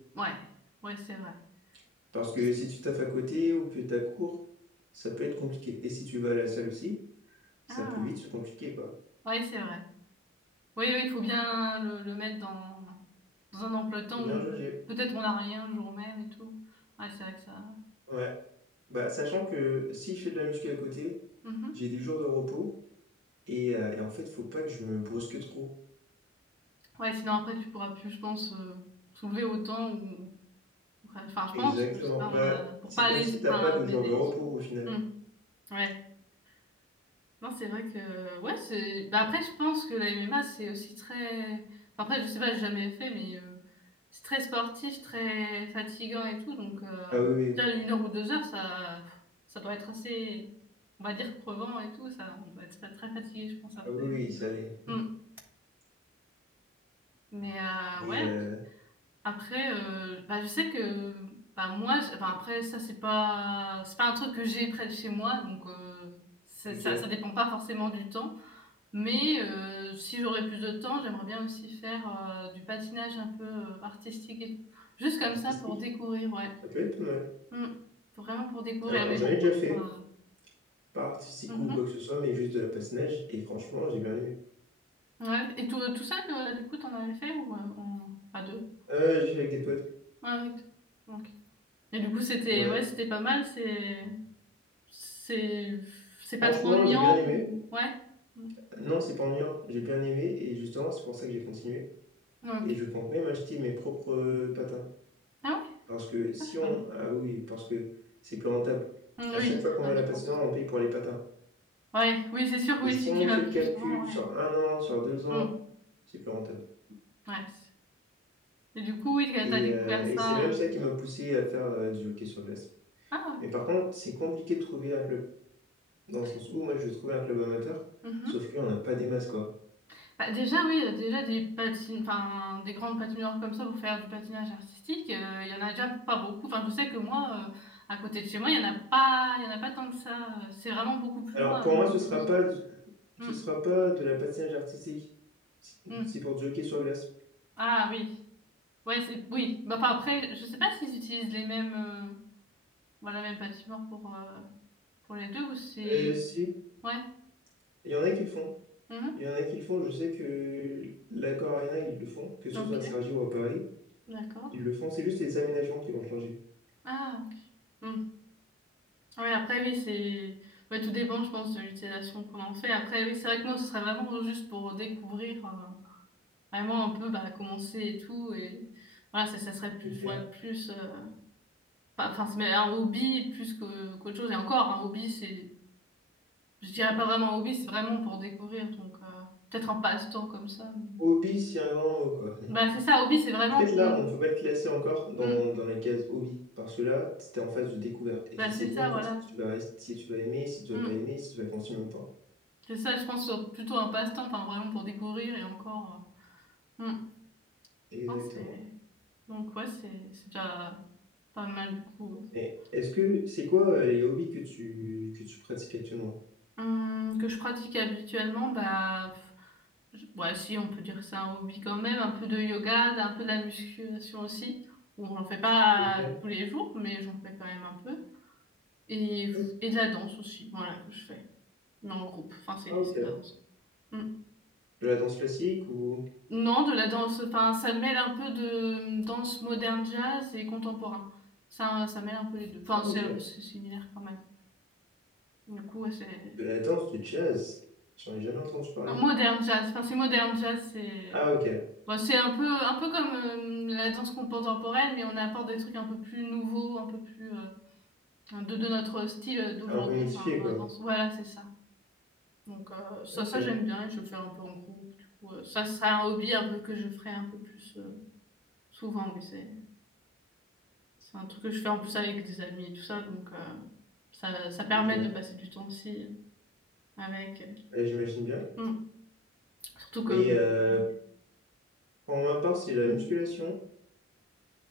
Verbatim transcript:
Ouais, ouais, c'est vrai. Parce que si tu taffes à côté ou que tu as cours, ça peut être compliqué et si tu vas à la salle aussi, ça peut vite Ah! se compliquer, quoi. Ouais, c'est vrai. Oui, oui, il faut bien le le mettre dans dans un emploi de temps Bien où jaugé. peut-être on a rien le jour même et tout. Ouais, c'est vrai que ça Ouais. Bah, sachant que si je fais de la muscu à côté, Mmh mh. j'ai des jours de repos et heu et en fait, il faut pas que je me brusque trop. Ouais, sinon après tu pourras plus, je pense, heu, soulever autant ou ouais, enfin, je pense, je sais Exactement. pas moi, Bah, pour c'est pas comme aller si tu as pas enfin, de jours de m'aider aussi. repos au final. Mmh. Ouais. Non, c'est vrai que ouais, c'est bah, après je pense que la MMA c'est aussi très après je sais pas, j'ai jamais fait mais heu, c'est très sportif, très fatigant et tout donc heu, Ah oui, oui. déjà une heure ou deux heures ça ça doit être assez, on va dire crevant et tout, ça on doit être très, très fatigué je pense Ah oui, après. oui, ça l'est. Mmh. Mais heu, Et ouais, heu après, heu, bah, je sais que, bah, moi j enfin après ça c'est pas c'est pas un truc que j'ai près de chez moi donc heu, c'est ça ça OK. dépend pas forcément du temps. Mais heu, si j'aurais plus de temps, j'aimerais bien aussi faire, heu, du patinage un peu, heu, artistique et tout. Juste comme ça pour Artistique? découvrir, ouais. Ça peut être pas mal. Mmh. Vraiment pour découvrir, Alors mais j'en ai bon, déjà faut fait, pas pas artistique Mmh ou quoi que mh. ce soit, mais juste de la patinage et franchement, j'ai bien aimé. Ouais et tout tout seul, heu, du coup tu en avais fait ou heu, en à deux? Heu, j'ai fait avec des potes. Ah oui, OK. Et du coup c'était ouais, Ouais. c'était pas mal, c'est c'est c'est pas trop Franchement, j'ai bien ennuyant aimé. ou ouais? Mmh. Non, c'est pas ennuyant, j'ai bien aimé et justement, c'est pour ça que j'ai continué et OK. je compte même acheter mes propres, heu, patins. Ah ouais? Parce que Ah, si c'est pas on mal. ah oui, parce que c'est plus rentable. Mmh, À chaque oui, fois qu'on va ça à la dépend. patinoire, on paye pour les patins. Ouais, oui, c'est sûr, Et oui, si si tu y on vas fait le plus souvent, calcul ouais. sur un an, sur deux Mmh. ans, c'est plus rentable. Ouais, c et du coup, oui, tu as tu as Et heu découvert et c'est ça, même heu ça qui m'a poussé à faire, heu, du hockey sur glace. Ah Mais OK. par contre, c'est compliqué de trouver un club. Dans le sens où moi, je veux trouver un club amateur, Mmh sauf mh. qu'il y en a pas des masses, quoi. Bah, déjà, oui, heu, déjà des patines enfin, des grandes patinoires comme ça pour faire du patinage artistique, heu, il y en a déjà pas beaucoup. Enfin, je sais que moi, heu, à côté de chez moi, il y en a pas il y en a pas tant que ça, heu, c'est vraiment beaucoup plus Alors loin, pour moi, ce sera pas d ce Mmh. sera pas de la patinage artistique. C c'est Mmh. pour du hockey sur glace. Ah oui. Ouais, c'est oui, bah, enfin, après, je sais pas s'ils utilisent les mêmes, heu, bah, la même patinoire pour, heu, pour les deux ou c'est Heu, si. ouais? Il y en a qui le font. Mmh Il y en mh. a qui le font, je sais que l'Accor Arena, ils le font, que ce soit à OK. Cergy ou à Paris, ils D'accord. le font, c'est juste les aménagements qui vont changer. Ah OK. Mmh. Ouais, après oui, c'est ouais, tout dépend, je pense, de l'utilisation qu'on en fait. Après oui, c'est vrai que moi, ce serait vraiment juste pour découvrir, heu, vraiment un peu, bah, comment c'est et tout et voilà, ça ça serait plus ouais, OK. plus, heu, pas enfin, c'est mais un hobby plus que qu'autre chose et encore un hobby, c'est je dirais pas vraiment un hobby, c'est vraiment pour découvrir donc heu, peut-être un passe-temps comme ça, mais Hobby, c'est un grand mot, quoi. Bah, c'est ça, hobby, c'est En vraiment fait, là, on peut pour pas le classer encore dans mmh. dans la case hobby parce que là, tu es en phase de découverte et Bah, tu c'est sais pas ça, encore si voilà. tu vas rest si tu vas aimer, si tu vas pas Mmh. aimer, si tu vas continuer ou pas. C'est ça, je pense, heu, plutôt un passe-temps, enfin, vraiment pour découvrir et encore, heu, mmh. Non, Exactement. c'est donc ouais, c'est c'est déjà pas mal du coup. Et est-ce que c'est quoi, heu, les hobbies que tu que tu pratiques actuellement? Mmh, que je pratique habituellement, bah, j ouais, si, on peut dire que c'est un hobby quand même, un peu de yoga, un peu de la musculation aussi. Bon, j'en fais pas OK. tous les jours, mais j'en fais quand même un peu et et de la danse aussi, voilà, que je fais, mais en groupe, enfin, Ah c'est c'est de la OK. danse. Mmh. De la danse classique ou? Non, de la danse, enfin, ça mêle un peu de danse moderne jazz et contemporain. Ça ça mêle un peu les deux. Enfin, Ah c'est OK. c'est similaire quand même. Du coup, ouais, c'est De la danse de jazz? J'en ai jamais entendu Non, parler. moderne jazz, enfin, c'est moderne jazz, c'est Ah OK. bah, c'est un peu un peu comme, hem, la danse contemporaine, mais on apporte des trucs un peu plus nouveaux, un peu plus, heu, de de notre style, heu, Un peu d'aujourd'hui, enfin, modifié, dans la quoi. danse voilà, c'est ça. Donc heu, ça ça j'aime OK. bien et je le fais un peu en groupe, du coup, heu, ça serait un hobby un peu que je ferais un peu plus, heu, souvent, oui, c'est c'est un truc que je fais en plus avec des amis et tout ça, donc heu, ça ça permet de OK. passer du temps aussi avec, Ouais, j'imagine bien. mmh. Surtout que Et heu pour ma part, c'est la musculation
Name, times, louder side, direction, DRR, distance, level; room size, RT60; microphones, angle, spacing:
voice 1, 0.8-1.4 2.3-2.4 7.7-8.2 9.2-9.8 10.8-13.0 13.5-14.5 14.9-16.6 17.0-17.8 21.4-21.8 27.0-28.8 29.2-30.3 31.0-34.2 34.9-35.1 35.7-36.0 37.4-41.6 42.0-43.6 44.2-47.3 47.6-49.2 49.5-50.5 51.0-54.4 54.9-55.1 57.3-58.3 59.2-61.3 61.6-66.2 66.6-76.5 77.5-77.8 78.2-80.0 81.5-81.8 85.2-88.7 90.2-90.6 91.1-91.3 91.9-94.2 94.9-98.0 98.3-98.5 102.4-102.7 105.4-105.7 106.4-106.8 109.2-110.2 111.9-114.3 115.3-115.5 117.2-117.5 118.7-120.7 123.1-123.4 128.0-128.4 129.9-142.4 143.2-143.4 145.9-146.1 147.6-148.2 148.9-152.2 153.0-154.5 155.1-156.2 156.8-157.1 158.9-159.2 162.5-162.9 164.1-164.5 166.8-167.3 167.8-168.0 169.2-176.0 176.5-181.1 182.0-185.5 186.6-191.0 192.5-194.0 195.2-195.4 198.4-199.2 200.7-201.0 202.7-206.0 206.8-207.0 208.1-208.7 209.3-210.8 211.4-212.3 216.6-219.5 219.9-224.6 225.0-228.0 228.9-231.2 231.8-233.2 233.9-234.1 236.3-241.1 241.5-244.2 245.5-246.4 248.9-251.2 251.9-257.5 258.3-261.5 262.5-264.8 265.2-268.0 268.7-269.6 271.0-273.6 274.1-276.1 277.0-277.6 278.6-278.8 279.8-280.4 280.7-280.8 282.8-283.0, left 1 dB, 10° right, -2 dB, 1.4 m, -33 dB
voice 2, 2.1-4.3 4.9-7.0 7.8-8.9 14.2-14.7 18.1-18.3 18.9-21.1 21.8-22.7 23.5-25.7 31.5-32.6 32.9-34.9 47.1-47.6 53.8-54.7 58.0-58.6 66.8-67.0 76.7-77.2 78.8-79.8 80.9-84.3 88.9-89.8 92.5-92.8 96.4-97.4 98.8-101.8 102.6-104.8 105.9-107.8 108.2-108.8 109.3-111.2 112.8-115.5 116.3-116.6 119.4-122.6 123.4-125.2 126.1-127.8 128.3-129.5 141.3-142.6 143.2-145.0 145.6-147.0 155.8-156.5 157.8-158.5 159.2-163.6 164.5-166.3 180.0-180.2 191.0-192.5 193.6-198.9 199.4-202.0 207.9-208.5 212.3-216.1 226.0-226.1 229.3-229.4 232.7-233.1 234.8-236.0 242.7-243.1 246.4-247.5 248.0-249.0 251.1-251.6 259.7-260.6 263.1-263.5 274.9-275.0 277.7-278.4 280.1-280.8 282.1-283.5, left 3 dB, 75° right, -3 dB, 1.8 m, -31 dB
9.6 x 3.6 x 3.5 m, 0.66 s
head